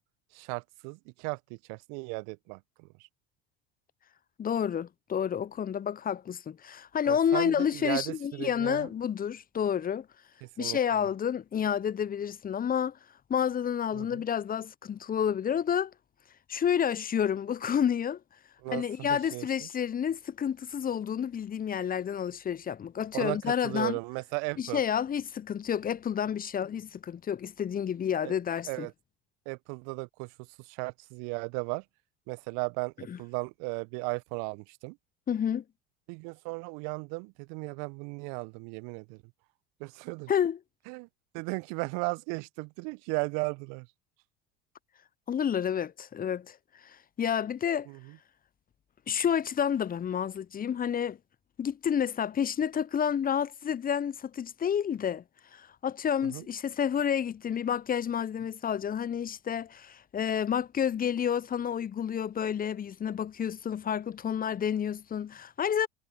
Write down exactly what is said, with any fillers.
Şartsız iki hafta içerisinde iade etme hakkın var. Doğru, doğru. O konuda bak haklısın. Hani Yani online sadece iade alışverişin iyi sürecine yanı budur, doğru. Bir şey kesinlikle. aldın, iade edebilirsin ama mağazadan Hı aldığında hı. biraz daha sıkıntılı olabilir. O da şöyle aşıyorum bu konuyu. Hani Nasıl iade aşıyorsun? süreçlerinin sıkıntısız olduğunu bildiğim yerlerden alışveriş yapmak. Ona Atıyorum Zara'dan katılıyorum. Mesela bir Apple. şey al, hiç sıkıntı yok. Apple'dan bir şey al, hiç sıkıntı yok. İstediğin gibi iade E- edersin. evet. Apple'da da koşulsuz şartsız iade var. Mesela ben Apple'dan e, bir iPhone almıştım. Hı hı. Bir gün sonra uyandım. Dedim ya ben bunu niye aldım yemin ederim. Götürdüm. Dedim ki ben vazgeçtim. Direkt iade aldılar. Alırlar, evet, evet. Ya bir Hı de hı. şu açıdan da ben mağazacıyım. Hani gittin mesela, peşine takılan, rahatsız eden satıcı değil de Hı atıyorum hı. işte Sephora'ya gittin, bir makyaj malzemesi alacaksın. Hani işte e, makyöz geliyor, sana uyguluyor, böyle bir yüzüne bakıyorsun, farklı tonlar deniyorsun. Aynı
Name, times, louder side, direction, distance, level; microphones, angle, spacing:
voice 1, 0.3-1.4 1.7-2.9 7.1-8.9 10.4-11.1 13.9-14.2 18.6-19.4 23.1-23.4 23.6-24.8 28.2-28.3 28.7-28.9 29.4-30.3 30.7-31.8 32.3-34.9 36.1-39.2 39.8-40.3 40.9-41.1 41.3-43.9 47.9-48.0 56.2-56.4, right 34 dB, 60° right, 1.5 m, -36 dB
voice 2, 4.4-10.1 10.6-13.0 13.3-15.9 16.5-18.2 18.7-24.0 24.6-28.9 33.1-33.2 35.3-35.6 40.3-40.6 45.3-46.6 47.2-47.9 49.1-51.2 51.6-55.2 55.5-65.9, left 8 dB, 25° left, 0.8 m, -30 dB
figure-of-eight pair, 70°, 36 cm